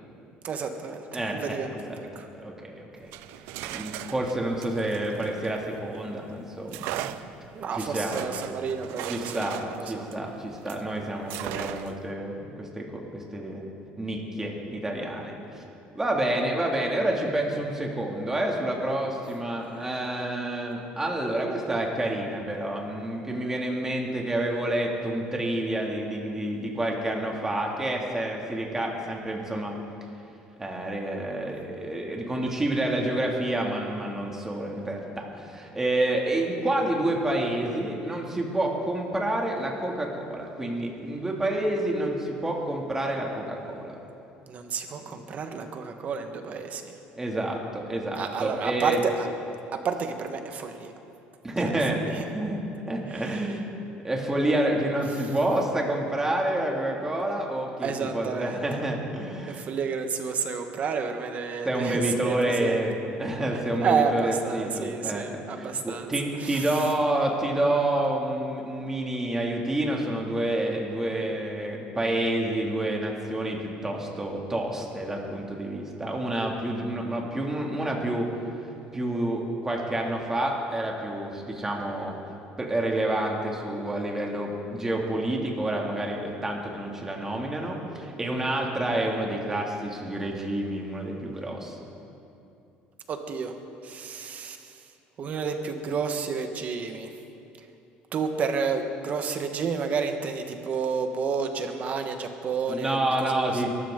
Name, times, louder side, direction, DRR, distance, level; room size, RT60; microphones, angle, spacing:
voice 1, 0.4-1.7 2.0-2.3 7.5-10.1 44.5-46.9 48.1-49.3 49.7-50.9 51.9-52.1 53.1-53.4 57.8-58.8 59.5-62.8 63.8-66.1 66.4-66.6 93.1-93.5 93.8-94.6 95.2-97.1 98.1-103.7, right 5 dB, 45° right, 6 dB, 1.4 m, -30 dB
voice 2, 1.1-2.0 2.3-3.1 3.7-7.2 7.7-8.3 9.1-13.7 14.0-29.7 30.6-44.0 47.1-49.0 51.4-52.6 52.9-53.7 54.0-59.7 61.6-78.3 78.9-82.2 82.6-91.8 102.7-103.7, right 1 dB, 15° right, -1 dB, 2.5 m, -29 dB
sound 1, 3.0-6.0 6.7-10.9 11.3-12.1, right 13 dB, 80° right, 0.5 m, -38 dB
23.5 x 13.5 x 3.8 m, 2.7 s
cardioid pair, 125°, 4 cm